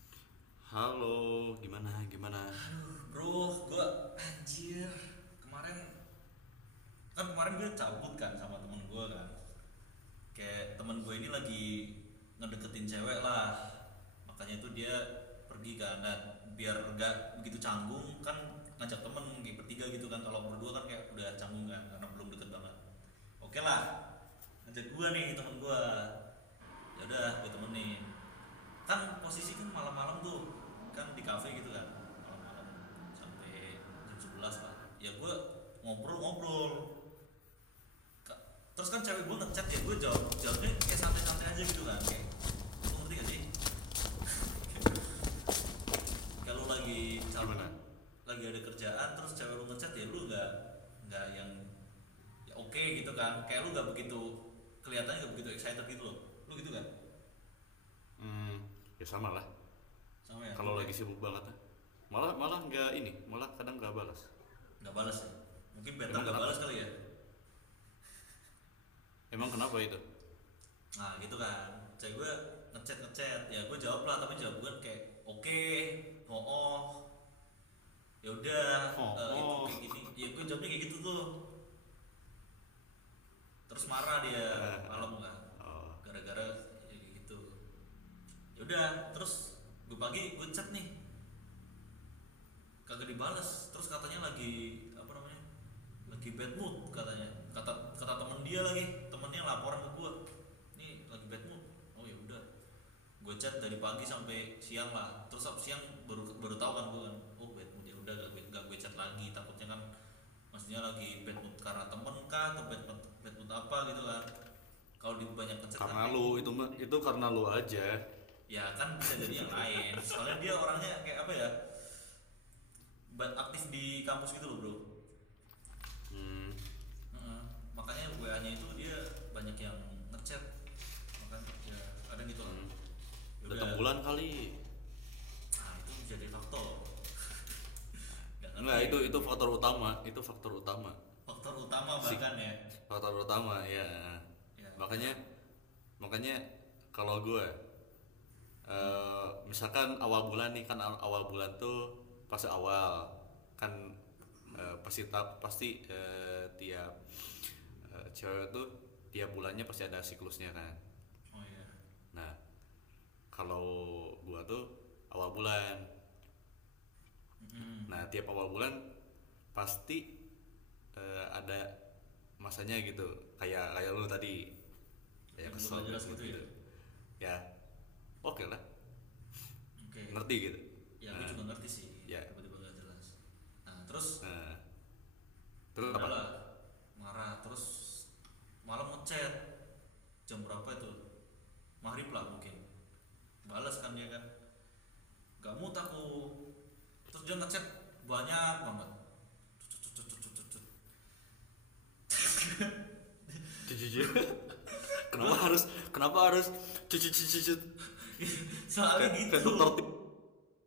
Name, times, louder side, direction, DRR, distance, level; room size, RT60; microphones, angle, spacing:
voice 1, 0.7-2.6 47.4-47.7 58.2-58.6 59.0-59.4 60.6-61.4 62.1-64.1 66.1-66.4 69.3-70.0 79.0-80.0 84.5-85.1 85.6-86.0 115.8-118.0 119.0-119.1 119.7-119.8 120.1-120.4 126.1-126.5 132.4-132.7 133.5-134.5 138.6-140.9 142.0-142.2 142.9-144.2 144.8-145.2 146.0-146.4 146.9-147.5 148.7-151.9 152.3-153.1 153.6-153.9 154.6-157.6 157.9-158.7 159.1-160.7 162.1-162.3 163.4-164.7 165.1-165.9 167.9-168.8 169.6-170.0 171.0-171.7 172.4-173.1 173.4-174.4 175.4-176.4 177.2-177.4 178.2-178.6 180.1-180.6 181.1-181.4 182.1-182.2 184.2-184.6 185.8-186.1 203.7-204.4 204.9-207.6 209.0-209.8, left 5 dB, 80° left, 12 dB, 0.7 m, -37 dB
voice 2, 2.5-6.0 7.2-9.3 10.3-12.0 12.4-13.8 14.3-15.1 15.5-22.7 23.4-23.9 24.6-26.1 27.0-28.1 28.9-30.5 30.9-32.7 33.2-35.4 35.8-36.9 38.3-38.4 38.8-42.3 42.9-43.5 44.2-45.8 46.4-47.7 48.3-50.7 51.0-51.7 52.5-54.4 54.8-56.2 56.5-56.9 60.3-60.9 64.8-65.3 65.7-67.0 68.0-68.3 69.4-69.7 70.9-72.4 72.7-75.0 75.3-77.0 78.2-81.4 83.7-85.4 86.0-87.5 88.6-89.5 89.9-90.9 92.9-95.4 96.0-100.3 100.8-101.6 101.9-102.4 103.2-110.1 110.5-114.3 115.0-116.4 116.7-116.8 118.5-122.2 123.1-124.8 127.1-130.4 131.2-132.6 133.4-133.8 135.5-136.8 137.1-137.6 137.9-139.3 141.3-142.6 144.6-145.2 148.7-149.0 154.4-154.8 161.3-161.7 167.5-167.9 175.4-176.5 179.8-180.2 181.0-183.1 183.7-184.2 185.8-186.3 187.0-188.0 188.6-189.4 190.3-191.0 191.8-192.6 193.4-194.3 195.4-196.3 197.1-197.7 198.0-198.9 200.0-200.6 202.1-202.7 203.2-204.1 204.7-205.5 207.8-209.7, equal, 50° right, 2 dB, 2.3 m, -41 dB
sound 1, 26.6-34.9, right 1 dB, 85° right, 2.6 m, -53 dB
sound 2, 39.5-47.6, left 3 dB, 20° left, 0.4 m, -38 dB
sound 3, 125.7-140.0, equal, 30° right, 1.9 m, -48 dB
19.5 x 8.7 x 4.9 m, 1.3 s
head